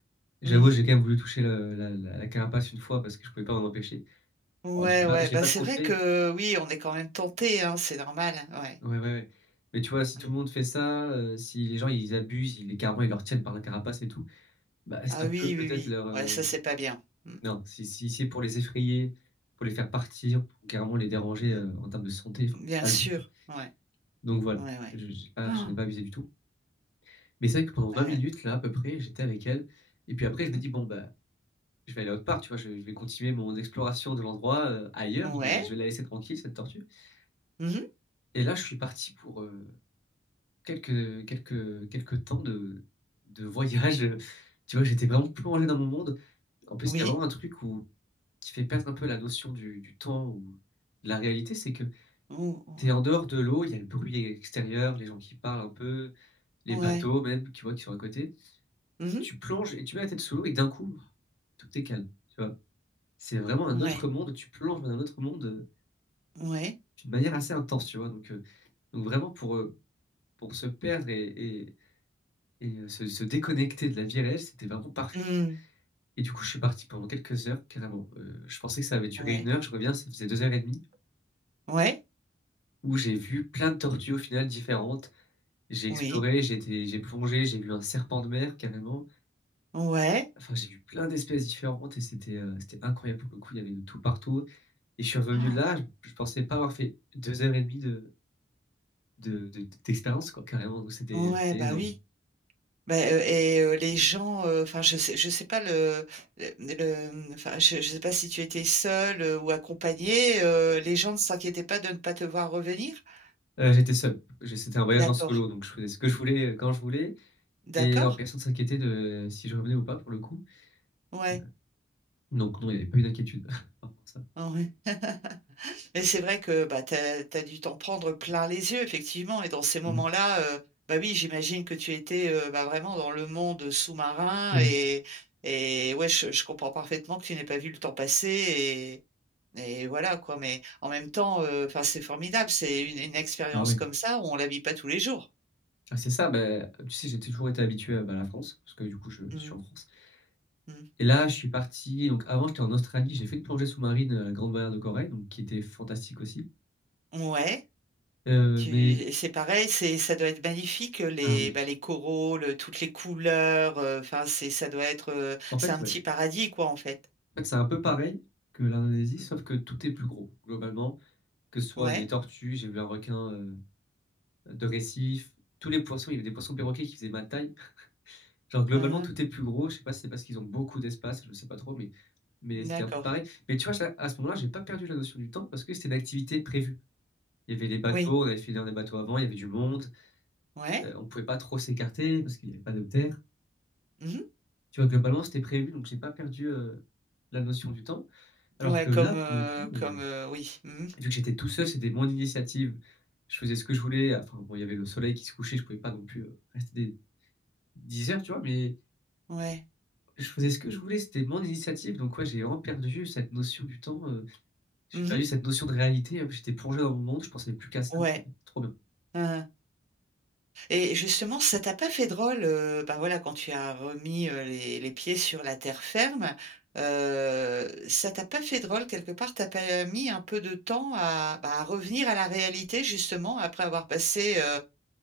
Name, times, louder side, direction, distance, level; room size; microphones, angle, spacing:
voice 1, 0.4-4.0 4.8-5.9 8.8-9.2 9.7-14.4 14.9-16.4 17.4-19.1 19.6-22.6 22.8-23.0 24.2-24.6 24.9-26.2 27.1-29.6 30.1-31.1 31.9-37.1 38.3-39.6 40.6-42.8 43.3-46.1 46.7-47.8 48.4-50.5 51.0-51.9 52.8-56.1 56.6-58.3 59.2-61.0 61.7-62.0 62.4-62.5 63.2-65.6 67.0-68.6 68.9-69.7 70.4-71.7 72.6-75.2 76.2-80.8 82.8-85.0 85.7-89.0 90.5-94.6 95.0-98.1 99.2-101.9 113.6-114.2 114.4-117.1 117.7-120.6 122.3-123.6 129.8-130.0 134.5-134.7 143.5-143.8 145.9-150.2 151.0-156.4 158.2-159.0 161.2-161.5 165.6-165.9 167.4-168.2 168.6-170.9 171.5-173.6 174.5-175.2 175.6-181.9 182.4-186.7 187.5-189.9 190.8-193.2 194.7-196.8 197.3-198.3 198.6-200.0 201.0-202.9 203.3-206.9 207.8-208.7 210.2-214.4 214.9-218.0 218.6-218.7, left 1 dB, 80° left, 1.1 m, -30 dB
voice 2, 4.6-8.7 10.2-10.3 15.1-15.9 16.1-17.0 17.2-17.4 21.4-21.6 22.5-23.2 23.5-23.7 24.6-24.9 25.4-25.8 27.9-28.1 35.2-35.7 37.6-37.9 46.9-47.1 52.3-52.8 56.7-57.0 59.0-59.2 63.7-64.0 66.4-66.7 75.1-75.6 79.2-79.4 81.7-82.0 85.9-86.2 89.7-90.2 95.3-95.6 101.1-102.0 102.9-113.3 115.0-115.3 117.7-118.1 121.1-121.4 124.4-125.2 125.6-130.6 130.9-139.0 139.5-145.3 149.3-149.6 150.7-150.8 157.1-157.6 158.6-166.9 169.2-169.3 171.8-172.0 178.7-179.0 182.5-183.0 187.9-188.1 190.6-190.8 194.0-194.2 198.6-200.9 209.3-209.6 214.9-215.2 217.9-218.2 219.1-219.5 220.6-234.6, right 3 dB, 40° right, 0.6 m, -29 dB
4.7 x 2.2 x 2.7 m
head